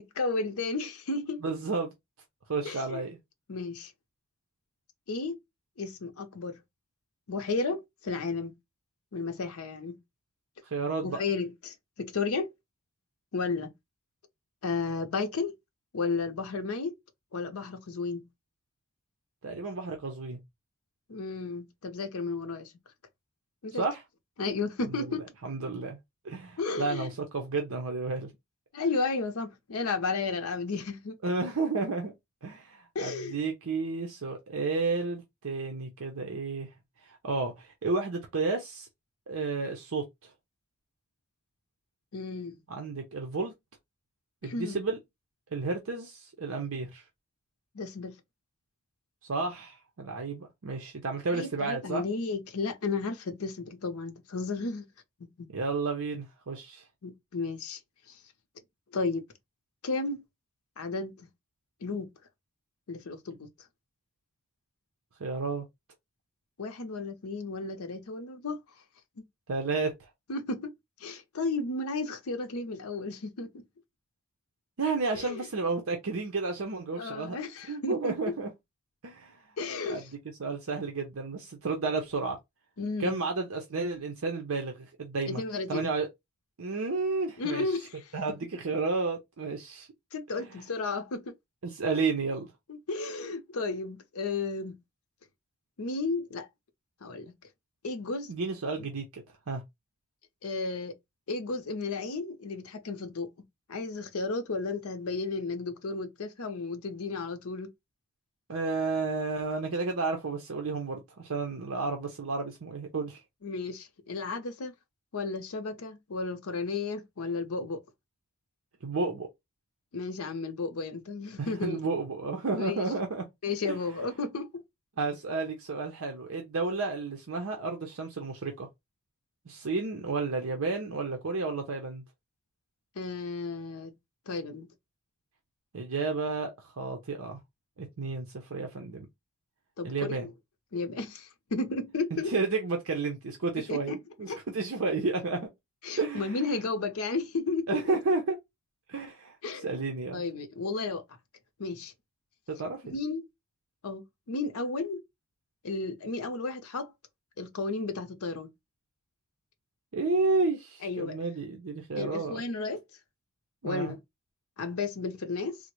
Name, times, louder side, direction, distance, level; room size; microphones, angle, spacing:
voice 1, 0.0-1.4 2.6-3.0 3.5-3.9 5.1-5.4 5.8-6.6 7.3-8.5 9.1-10.0 11.0-12.5 13.3-13.7 14.6-15.5 15.9-16.9 17.3-18.2 21.1-22.7 23.6-23.8 24.4-25.3 26.6-27.1 28.7-31.2 32.9-33.4 42.1-42.6 44.4-44.8 47.7-48.1 51.3-54.9 55.2-55.5 57.0-57.8 58.1-58.2 58.9-59.2 59.8-60.2 60.8-61.3 61.8-62.1 62.9-63.5 66.6-68.6 70.3-70.7 71.0-73.6 75.1-75.4 77.0-78.2 79.6-80.1 82.8-83.2 85.3-85.9 87.4-88.0 90.1-91.3 92.7-94.8 95.8-96.5 97.0-97.3 97.8-98.3 98.7-98.9 100.4-100.9 101.3-103.3 103.7-107.7 113.4-114.7 115.1-117.8 119.9-121.8 122.6-122.8 123.4-124.5 133.0-133.9 134.3-134.7 139.8-140.3 140.7-142.3 143.7-144.0 144.3-144.4 145.8-147.9 149.4-149.7 150.1-151.0 151.6-151.9 152.9-153.2 153.8-155.0 155.6-156.9 157.4-158.5 160.8-161.2 162.0-162.8 163.6-164.0 164.6-165.6, left 3 dB, 80° left, 0.6 m, -33 dB
voice 2, 1.4-1.9 2.5-3.2 10.6-11.2 19.4-20.4 23.8-24.0 24.8-26.0 26.2-28.3 31.2-32.1 32.4-36.7 37.0-38.9 39.3-40.3 42.7-43.5 44.4-45.0 45.5-47.0 49.2-52.0 55.5-56.8 65.2-65.6 69.5-69.9 74.8-77.4 77.7-78.5 79.0-79.4 79.9-80.0 80.4-82.4 83.0-85.4 85.7-86.1 86.6-87.8 88.1-89.9 90.3-90.5 91.6-92.5 98.3-99.6 108.5-113.2 118.8-119.3 121.4-123.2 123.6-123.8 125.0-128.7 129.5-132.0 135.7-137.4 137.8-139.1 139.8-140.3 142.1-144.3 144.5-145.5 146.0-146.6 147.7-148.4 148.9-150.2 152.6-152.8 159.9-162.4 163.6-163.9, right 3 dB, 75° right, 0.6 m, -32 dB
3.8 x 2.1 x 3.0 m
head